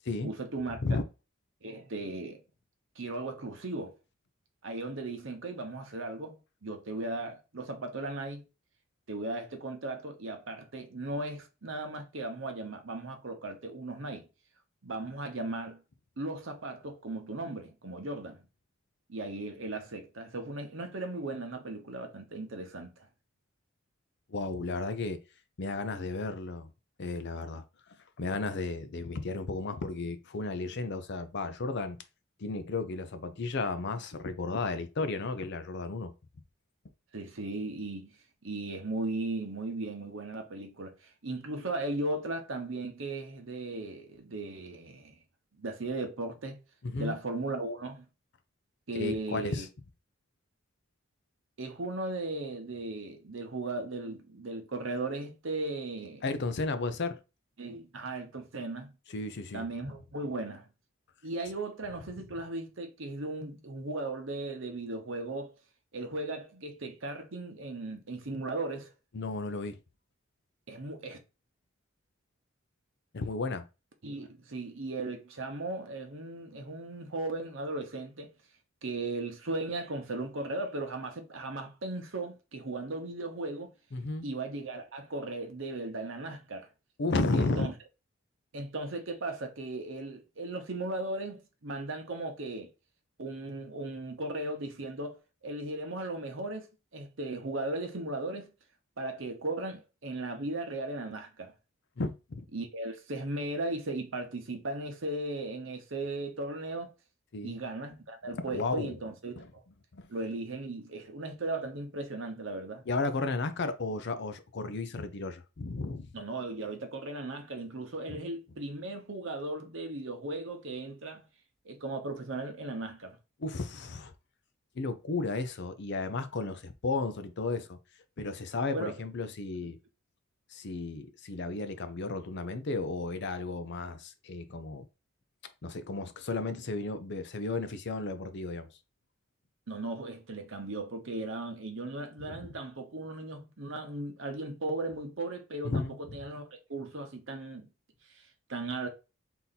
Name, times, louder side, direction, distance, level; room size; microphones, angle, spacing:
voice 1, 0.2-0.8 1.6-2.4 3.0-3.9 4.6-8.4 9.1-14.3 14.8-15.8 16.2-18.4 19.1-23.1 37.1-38.1 38.4-45.2 45.6-46.6 47.0-48.0 48.9-49.7 51.6-56.2 57.6-58.9 59.5-60.7 61.2-65.5 65.9-68.9 70.7-71.2 74.0-78.3 78.8-83.7 84.2-86.7 87.3-87.7 88.5-92.7 93.2-95.2 95.4-96.7 96.9-98.5 99.0-101.5 102.5-106.9 107.4-109.6 110.1-112.8 116.1-121.2 121.6-123.2 128.7-129.0 129.6-129.7 139.7-147.7 148.1-148.9, right 2 dB, 60° right, 0.9 m, -37 dB
voice 2, 24.3-25.2 25.6-26.7 27.0-27.6 28.2-32.0 32.4-36.1 46.8-47.2 48.9-49.7 56.2-57.2 59.1-59.6 69.1-69.8 73.1-73.6 83.9-84.3 87.0-87.7 102.0-102.5 107.3-107.5 108.5-109.0 109.4-109.5 109.9-110.1 112.9-116.1 118.1-118.2 123.4-124.1 124.8-127.8 128.2-129.8 130.5-134.9 135.6-138.7 142.3-142.5 145.6-146.0, left 3 dB, 55° left, 0.5 m, -33 dB
3.9 x 2.8 x 4.0 m
head